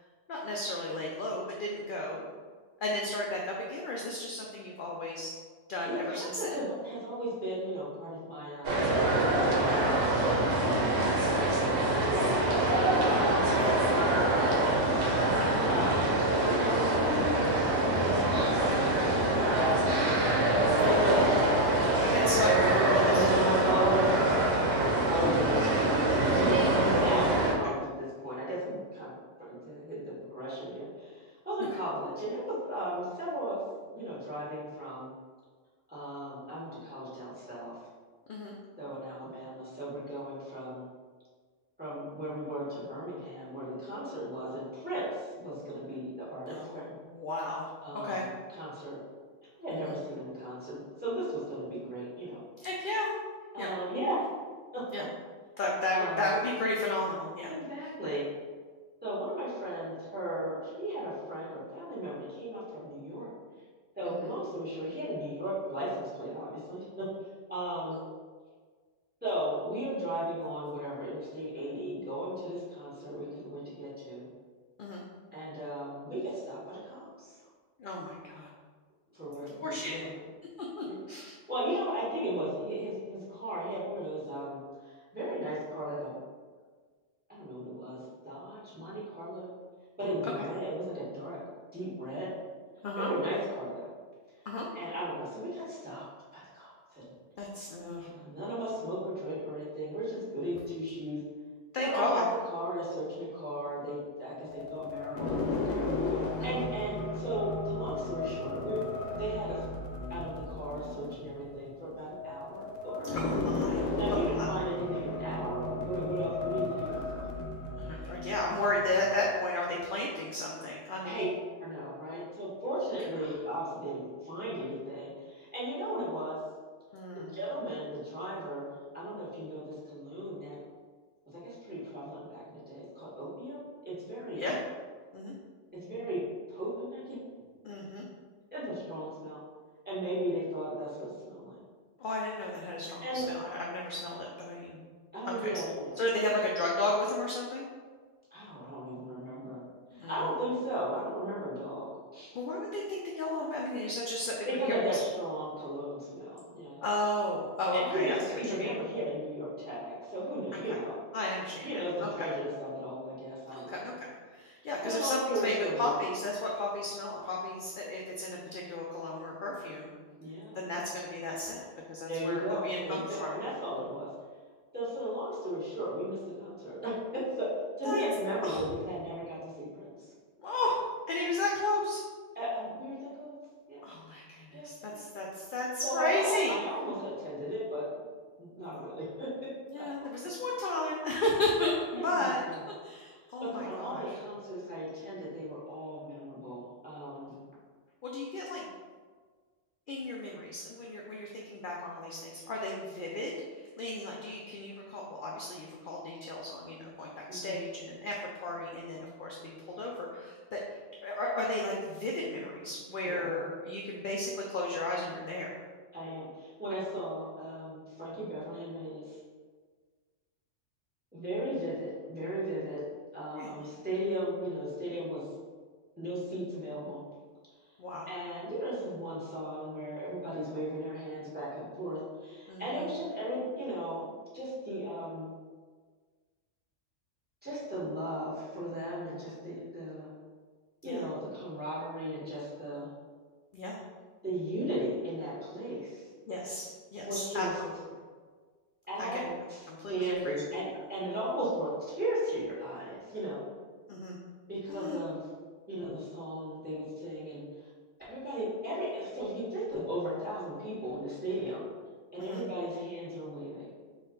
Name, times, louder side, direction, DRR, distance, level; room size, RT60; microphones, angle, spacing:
voice 1, 0.3-2.2 2.8-5.3 5.7-6.6 13.6-13.8 14.3-14.4 18.5-18.7 20.9-21.4 22.0-23.6 26.6-27.4 38.3-38.5 46.5-47.7 48.0-48.2 49.8-49.9 52.6-53.1 53.6-53.7 54.9-55.0 55.6-57.5 64.0-64.3 67.9-68.0 74.8-75.0 77.8-78.5 79.6-80.0 80.6-81.3 90.4-90.5 92.8-93.1 94.5-94.7 97.4-98.1 101.7-102.2 106.4-106.6 113.1-113.8 114.1-114.6 117.8-121.3 123.2-123.4 126.9-127.3 134.3-134.6 135.1-135.3 137.6-138.0 142.0-144.8 145.2-145.6 146.0-147.6 149.9-150.2 152.3-155.0 156.8-158.2 158.6-158.7 161.1-162.1 163.5-164.1 164.3-169.9 170.5-173.4 177.8-178.0 178.4-178.6 180.4-180.8 181.1-182.0 183.8-186.6 188.7-188.9 189.7-192.4 192.8-194.0 198.0-198.7 199.9-208.1 208.4-215.5 223.3-223.5 227.8-228.1 232.5-232.9 240.8-241.0 243.5-243.8 246.3-247.7 249.0-249.3 249.7-250.4 253.9-254.2 254.7-255.0 262.2-262.4, left 2 dB, 60° left, -2 dB, 0.5 m, -34 dB
voice 2, 5.8-9.1 10.1-11.7 12.3-13.0 13.9-14.5 15.4-20.2 20.5-20.9 21.7-22.1 23.6-26.6 27.0-33.6 33.9-35.1 35.9-37.8 38.8-40.8 41.8-46.9 47.8-49.0 49.6-52.4 53.5-54.3 54.7-55.0 55.9-56.3 57.5-58.2 59.0-63.3 64.0-67.1 67.5-68.0 69.2-74.3 75.3-77.3 79.1-80.2 80.8-81.0 81.5-86.2 87.3-89.5 90.0-91.4 91.7-92.3 93.0-93.9 94.7-96.1 96.3-97.1 98.0-101.2 101.8-108.8 109.2-109.7 110.1-113.3 114.0-117.3 117.9-118.2 121.0-121.3 121.5-126.4 127.3-130.6 131.3-134.6 135.8-136.2 136.5-137.2 138.5-139.4 139.8-141.6 143.0-143.3 145.1-146.0 148.3-151.8 152.1-152.4 154.4-156.8 157.7-160.9 161.6-164.0 164.6-166.0 170.2-170.9 172.1-174.1 174.7-177.5 177.8-179.9 182.3-183.3 183.7-183.8 184.5-185.0 185.8-187.9 188.4-189.5 189.7-189.9 191.9-192.6 193.4-197.4 207.3-207.6 213.0-213.4 215.9-219.2 221.1-222.8 223.1-225.3 226.0-227.0 228.1-234.0 234.3-235.3 237.4-240.1 240.8-242.9 244.2-246.1 247.0-247.6 248.9-249.6 249.9-253.4 254.5-255.2 255.7-257.4 258.1-261.6 262.1-263.7, equal, 10° right, -9 dB, 1.4 m, -36 dB
sound 1, 8.6-27.5, right 1 dB, 65° right, 1.0 m, -25 dB
sound 2, 104.5-119.2, left 3 dB, 85° left, 1.0 m, -35 dB
4.3 x 2.5 x 3.7 m, 1.5 s
omnidirectional pair, 1.3 m